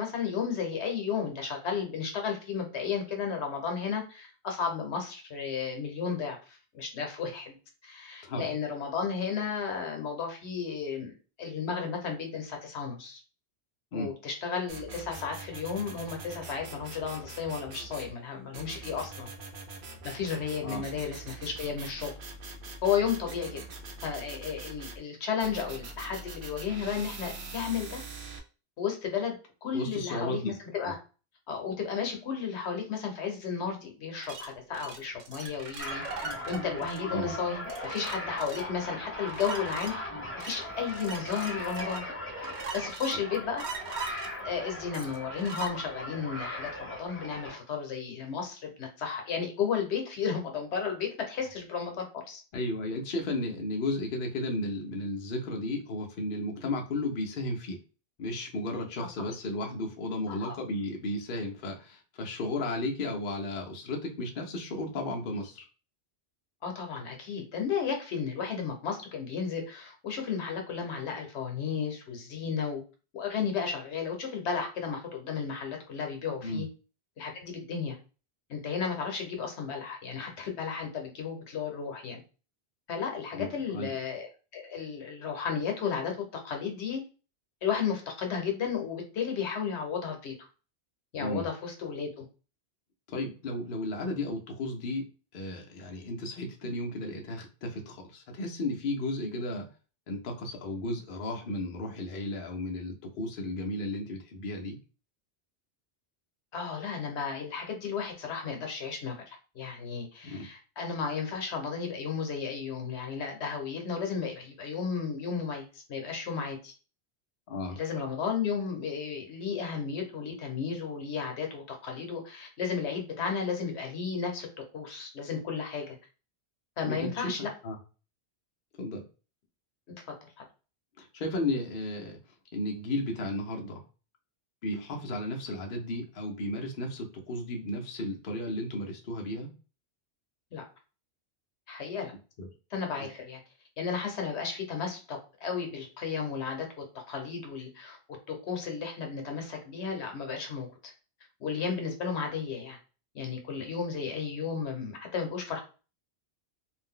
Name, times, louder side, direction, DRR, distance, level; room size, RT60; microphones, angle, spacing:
voice 1, 0.0-7.5 7.8-13.2 13.9-19.3 20.0-22.1 22.8-23.6 24.0-28.0 28.8-31.0 31.5-39.9 40.4-42.0 42.7-43.6 44.4-52.4 59.2-59.3 60.3-60.6 66.6-72.8 73.1-76.7 77.2-78.0 78.5-82.2 82.9-87.0 87.6-90.3 91.1-92.2 106.5-116.7 117.7-124.5 124.7-125.9 126.8-127.5 129.9-130.0 130.2-130.4 140.5-140.6 141.7-142.1 142.7-143.4 143.8-148.0 148.3-150.9 151.4-152.8 153.1-155.6, left 6 dB, 80° left, 3 dB, 1.0 m, -33 dB
sound 1, 14.7-18.1 18.5-25.0 25.4-28.4, right 3 dB, 60° right, 0.8 m, -43 dB
voice 2, 29.7-30.5 30.8-30.9 37.1-37.3 52.5-57.8 58.2-65.6 76.4-76.6 83.3-84.0 91.2-91.5 93.1-99.7 100.1-104.8 110.2-110.5 117.5-117.8 126.8-127.8 128.8-129.0 131.0-132.2 132.5-133.8 134.6-139.5 142.4-142.5 143.0-143.1, left 1 dB, 60° left, 2 dB, 0.8 m, -34 dB
sound 2, 34.2-45.7, right 4 dB, 90° right, 0.9 m, -42 dB
sound 3, 35.8-47.6, left 1 dB, 15° left, 0.6 m, -39 dB
2.5 x 2.1 x 3.6 m, 0.35 s
omnidirectional pair, 1.1 m